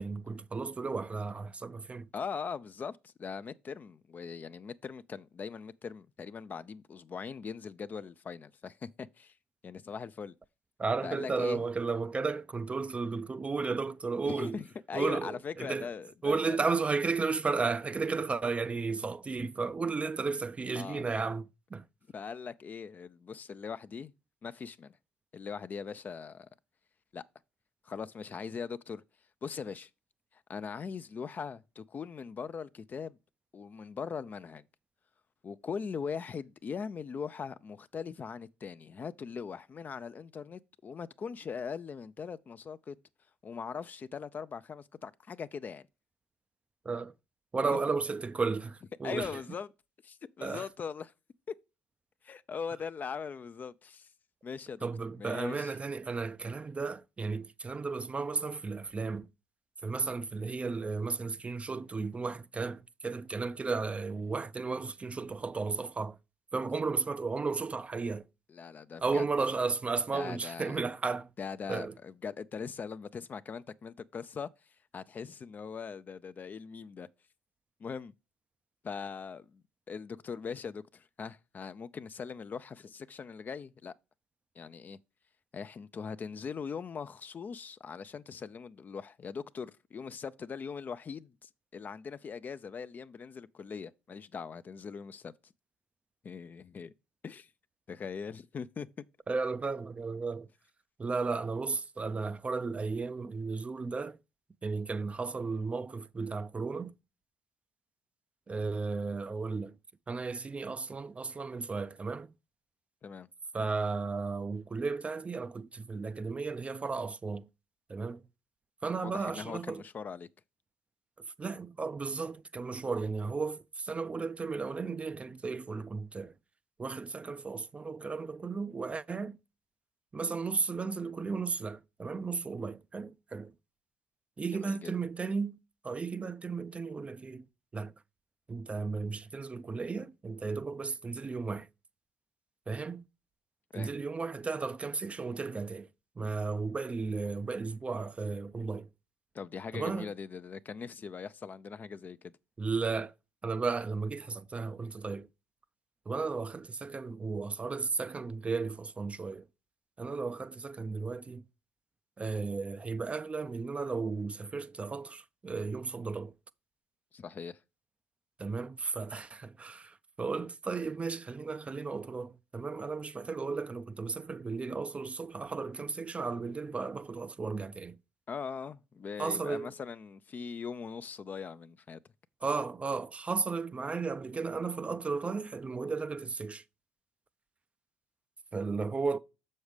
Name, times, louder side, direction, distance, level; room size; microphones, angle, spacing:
voice 1, 0.0-2.1 10.8-14.6 14.9-15.9 16.2-21.8 46.8-47.1 47.5-49.3 50.4-50.7 54.8-59.3 59.8-66.2 66.5-68.3 69.0-71.3 71.7-71.9 99.3-100.5 101.0-104.2 104.6-106.9 108.5-109.8 110.1-112.3 113.5-117.5 117.9-118.2 118.8-119.8 121.4-126.3 126.8-129.4 130.1-133.5 134.4-135.6 135.8-137.4 137.7-137.9 138.5-141.7 142.7-143.1 143.7-145.9 146.2-148.9 149.7-150.1 152.6-153.1 153.4-155.3 156.1-159.5 160.0-161.5 162.2-166.3 168.4-178.0 179.2-179.7 182.4-186.6 188.5-189.2, right 4 dB, 25° right, 0.5 m, -34 dB
voice 2, 2.1-9.3 9.6-10.3 11.0-11.6 14.3-16.6 20.8-21.1 22.1-24.1 24.4-25.0 25.3-26.5 27.1-27.2 27.8-29.0 29.4-29.9 30.5-33.2 33.5-34.6 35.4-43.0 43.4-45.9 49.0-49.7 50.0-51.1 51.5-51.6 52.2-54.1 54.4-54.9 55.2-55.7 68.5-69.2 70.1-70.8 71.4-74.5 74.9-77.1 77.8-78.1 78.8-83.9 84.6-85.0 85.5-95.3 96.2-96.9 97.2-97.5 97.9-98.9 113.0-113.3 119.0-120.3 134.5-134.9 143.7-143.9 149.3-152.3 167.1-167.6 178.3-182.0, left 6 dB, 40° left, 0.5 m, -41 dB
7.1 x 6.4 x 3.3 m
hypercardioid pair, 65°, 5 cm